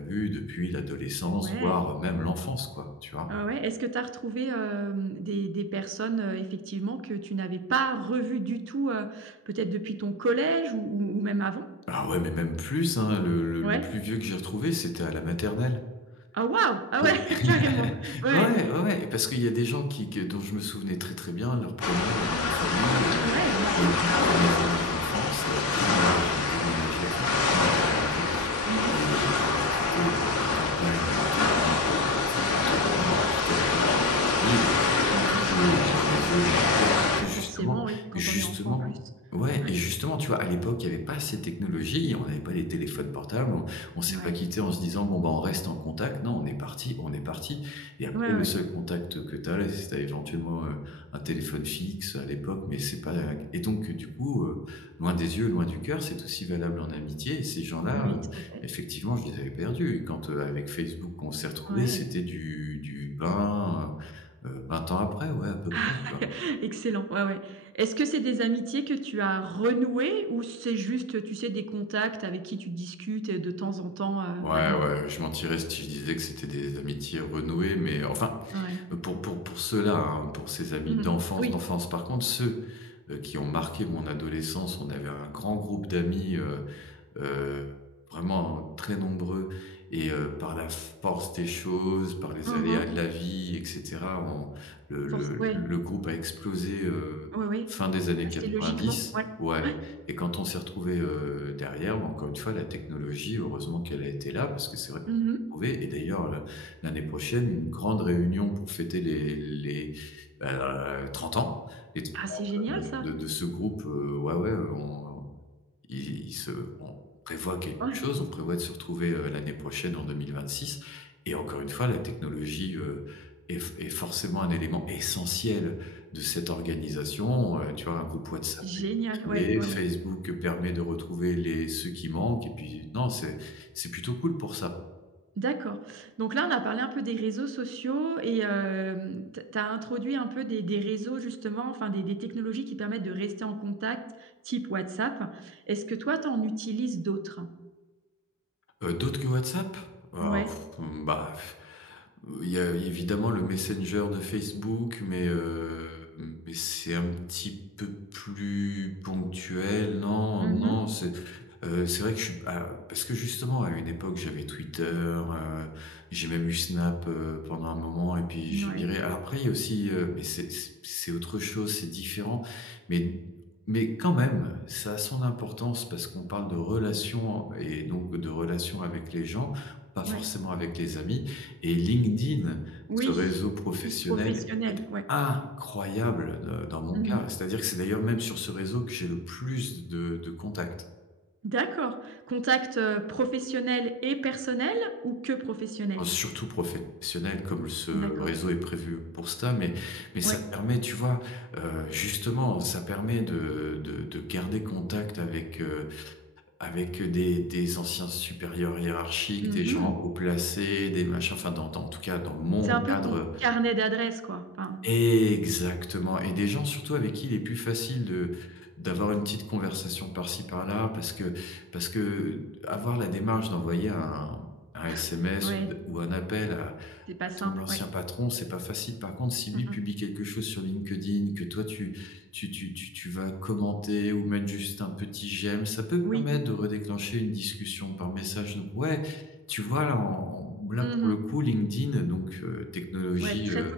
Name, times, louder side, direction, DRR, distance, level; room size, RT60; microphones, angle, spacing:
voice 1, 0.0-3.3 11.9-15.8 17.0-28.6 28.9-38.9 39.3-66.2 74.4-87.6 88.1-97.3 97.7-99.1 99.4-99.9 100.2-105.0 105.5-112.0 112.3-115.2 115.9-117.0 117.3-128.9 129.2-134.7 148.8-149.9 150.1-150.4 150.8-173.2 173.7-184.4 185.1-190.7 196.0-206.1 206.6-213.2 214.8-224.5 224.7-227.1 227.4-239.2 239.5-243.7, left 2 dB, 60° left, 7 dB, 0.6 m, -31 dB
voice 2, 1.3-1.8 3.3-11.6 13.6-13.8 16.3-18.5 23.2-23.9 28.7-28.9 35.1-35.5 37.4-38.9 39.6-39.7 44.1-44.3 48.1-48.5 57.9-58.2 58.5-58.6 61.7-62.0 65.7-74.8 78.5-78.8 80.9-81.1 81.4-81.5 92.5-92.8 95.1-95.6 97.3-97.7 98.3-99.3 99.6-99.7 105.1-105.4 112.1-113.0 117.8-118.0 128.6-129.8 135.4-147.5 150.2-150.5 160.4-160.8 168.5-168.9 180.1-180.2 182.9-183.2 183.8-185.0 186.9-187.2 191.4-196.0 197.9-198.3 200.2-200.4 209.4-209.9 212.7-214.8 224.9-225.0 225.4-225.7 227.1-227.8 229.5-229.8 236.0-236.3 240.8-241.2 243.2-243.7, right 4 dB, 55° right, 11 dB, 0.4 m, -30 dB
sound 1, 21.8-37.2, left 4 dB, 90° left, 1.0 m, -25 dB
7.1 x 4.1 x 4.4 m, 1.3 s
head